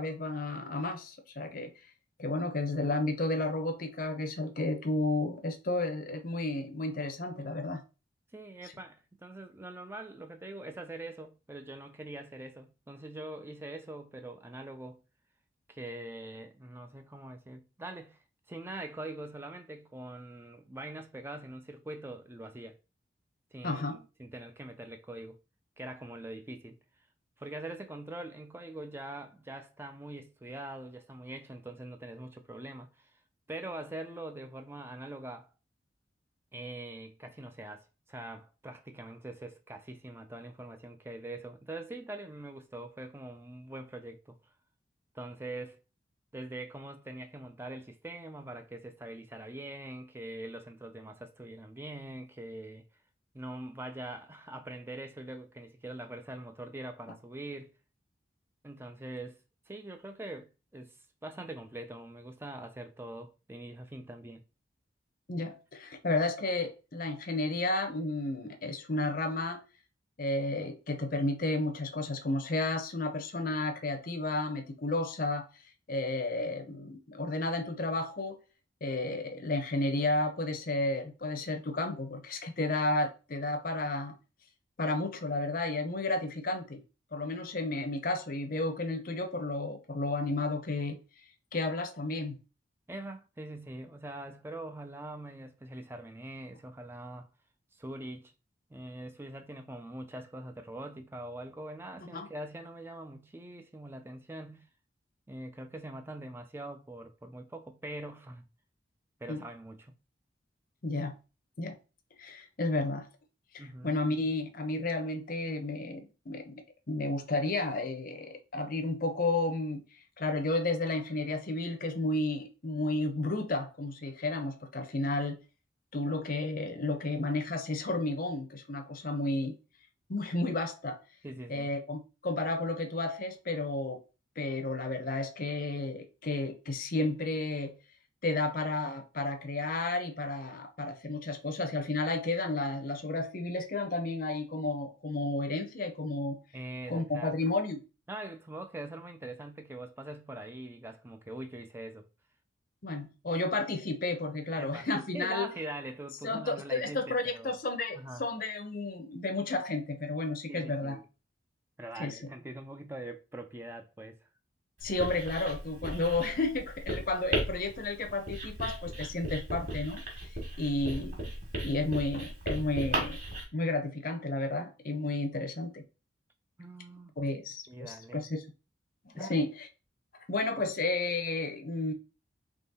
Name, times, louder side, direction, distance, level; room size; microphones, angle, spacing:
voice 1, 0.0-1.7 2.2-7.8 8.6-8.7 23.6-24.0 65.3-69.6 70.2-75.5 75.9-78.4 78.8-84.2 84.8-86.8 87.1-91.0 91.5-92.4 102.1-102.3 109.3-109.4 110.8-111.1 111.6-111.8 112.2-113.1 113.5-116.6 116.9-119.8 120.2-125.4 125.9-129.5 130.1-131.0 131.5-134.0 134.4-137.8 138.2-146.4 146.9-147.8 152.8-155.5 156.2-161.0 162.0-162.2 164.8-170.0 170.6-171.1 171.6-173.2 173.5-175.8 177.2-178.4 179.2-179.7 180.3-181.9, left 2 dB, 50° left, 0.7 m, -32 dB
voice 2, 8.3-15.0 15.7-18.2 18.5-22.8 23.5-25.4 25.8-26.8 27.4-33.1 33.5-35.5 36.5-44.4 45.1-45.8 46.3-52.9 53.3-57.7 58.6-59.4 59.7-61.0 61.2-64.4 92.9-97.3 97.8-98.3 98.7-104.7 105.3-108.4 109.2-109.9 113.6-114.0 131.2-131.7 146.5-147.3 148.1-152.1 154.5-154.9 155.1-157.5 157.9-158.2 160.5-161.0 161.8-164.2 176.6-177.1 177.7-178.2 179.1-179.4 180.6-180.7, right 1 dB, 15° right, 0.4 m, -43 dB
Writing, 164.8-173.4, right 1 dB, 45° right, 1.8 m, -36 dB
3.7 x 3.2 x 4.1 m
head